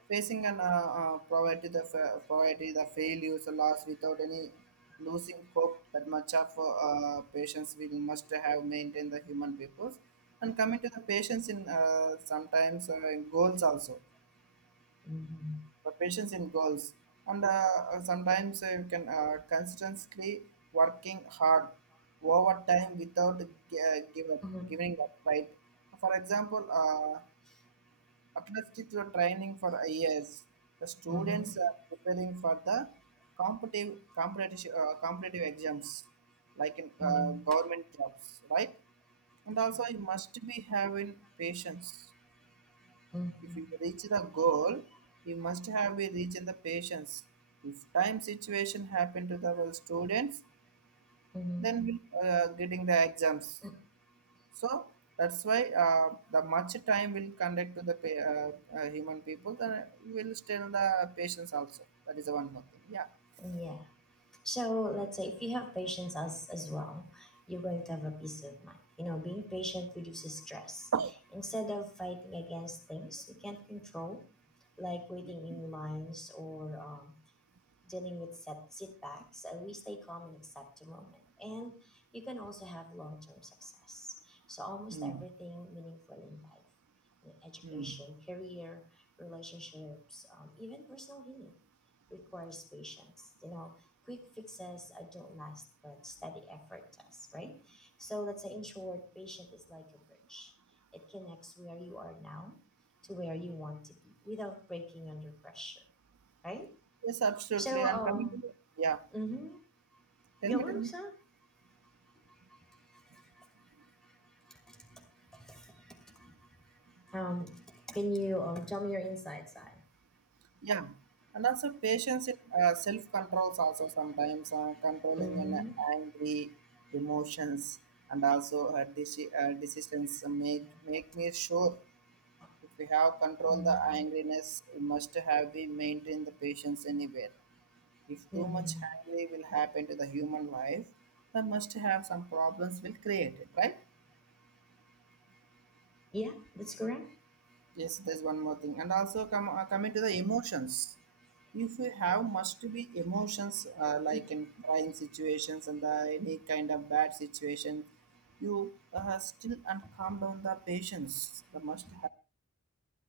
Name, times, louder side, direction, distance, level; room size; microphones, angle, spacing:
voice 1, 0.1-4.6 5.0-10.0 10.4-14.0 15.8-16.9 17.3-20.4 20.7-21.7 22.2-24.4 24.7-25.5 26.0-27.2 28.4-30.4 30.8-31.7 32.0-32.9 33.4-36.0 36.6-38.2 38.5-38.7 39.5-42.0 43.6-44.9 45.3-47.2 47.6-50.4 51.6-53.6 54.6-54.9 55.2-61.7 62.1-63.1 70.9-71.1 75.5-75.6 84.9-85.3 87.6-88.0 107.0-108.5 108.8-109.1 110.4-110.9 120.6-121.0 121.3-126.6 126.9-127.8 128.1-131.8 132.8-137.3 138.1-140.8 141.3-143.8 147.8-150.9 151.5-157.9 158.4-162.1, right 6 dB, 80° right, 0.6 m, -32 dB
voice 2, 15.0-15.6 24.4-24.7 31.1-31.5 37.0-37.4 43.1-43.6 51.3-51.7 53.6-53.7 63.4-63.8 64.4-67.0 67.5-68.7 69.0-70.8 71.3-74.2 74.8-77.0 77.9-80.4 80.9-81.1 81.4-81.7 82.3-83.4 84.6-86.4 87.7-88.8 89.2-91.5 92.1-92.9 93.4-93.7 94.1-94.2 94.6-95.5 95.8-96.8 97.3-97.5 98.0-99.8 100.3-100.5 101.1-102.5 103.1-103.8 104.2-105.2 105.6-105.7 106.4-106.7 107.6-108.4 109.1-109.6 110.4-111.1 117.1-117.5 117.9-119.7 125.2-125.7 133.5-134.0 138.3-138.8 146.1-147.0 154.1-154.2, equal, 5° left, 3.0 m, -40 dB
29.5 x 13.0 x 2.3 m
head